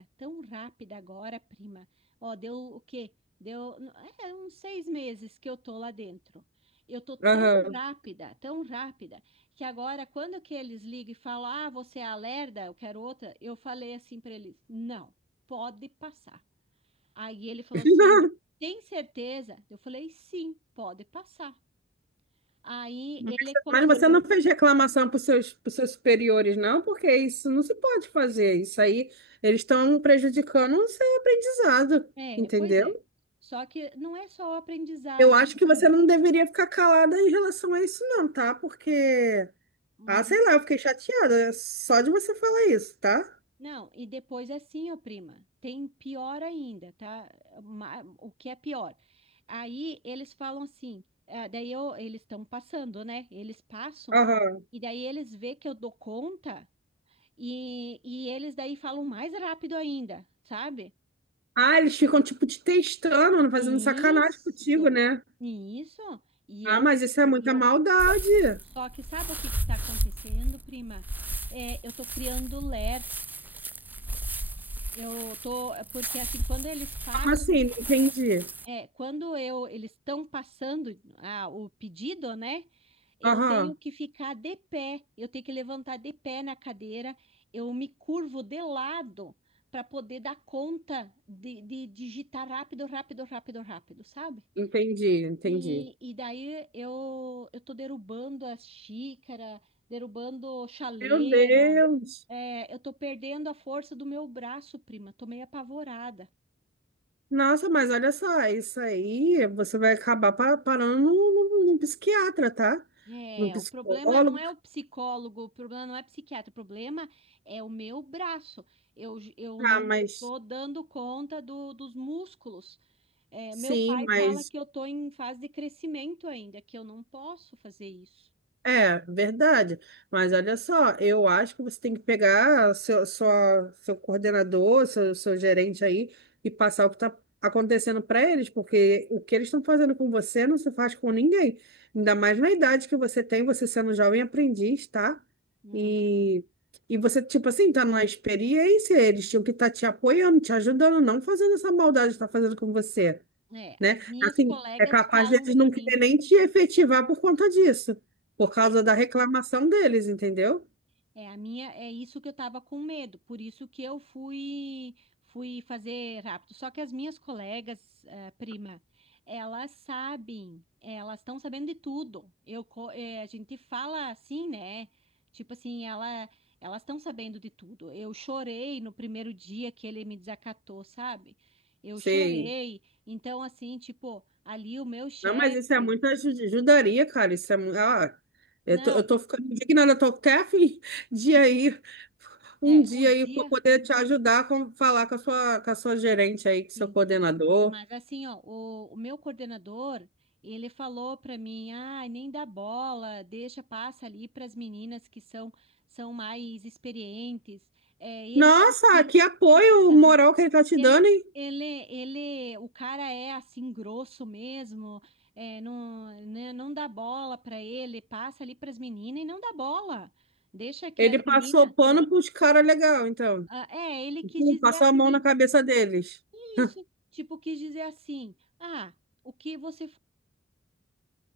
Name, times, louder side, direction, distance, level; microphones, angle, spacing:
voice 1, 0.0-1.8 2.2-3.1 3.4-6.4 6.9-9.2 9.6-15.1 15.5-16.4 17.2-18.2 18.6-21.5 22.6-24.2 32.2-32.9 33.4-35.9 40.0-40.4 43.6-48.9 49.5-51.0 51.3-54.2 54.7-56.7 57.4-60.9 63.5-64.2 64.8-65.0 65.4-66.2 66.5-66.9 67.4-67.6 68.8-71.0 71.5-73.1 74.9-77.6 78.6-82.7 83.2-87.2 87.5-89.3 89.7-94.4 95.4-99.6 99.9-101.8 102.3-106.3 113.1-118.6 119.0-119.9 120.2-122.8 123.3-128.1 145.6-146.1 153.5-155.9 161.1-164.9 165.3-167.8 168.0-168.8 169.3-174.9 175.3-176.3 176.6-181.3 181.8-182.8 183.1-186.0 188.7-189.1 191.3-191.6 192.6-193.5 196.8-196.9 197.6-200.1 200.4-205.0 205.3-205.5 205.9-207.6 208.0-209.1 209.9-210.2 210.8-211.0 211.3-215.1 215.4-220.1 220.5-221.7 223.5-225.2 226.3-226.8 227.1-228.3 228.6-228.9 229.2-230.0, right 2 dB, 30° right, 3.5 m, -38 dB
voice 2, 7.2-7.7 17.7-18.3 23.2-23.3 23.7-29.1 29.4-32.1 32.4-32.9 35.2-39.5 40.1-43.3 54.1-54.6 61.6-64.3 64.6-65.2 66.6-68.6 77.1-78.5 83.2-83.7 94.6-95.8 101.0-102.2 107.3-112.8 113.4-114.4 119.6-120.2 123.7-124.4 128.6-136.1 136.4-137.2 137.4-141.6 141.9-145.2 145.7-146.4 146.9-153.2 153.8-157.9 158.4-160.6 182.1-182.5 185.2-188.1 188.7-197.7 208.3-211.2 221.0-223.5 224.4-226.2 226.6-226.7, right 2 dB, 60° right, 1.7 m, -22 dB
sound 1, 68.0-78.7, right 1 dB, 10° right, 4.0 m, -33 dB
head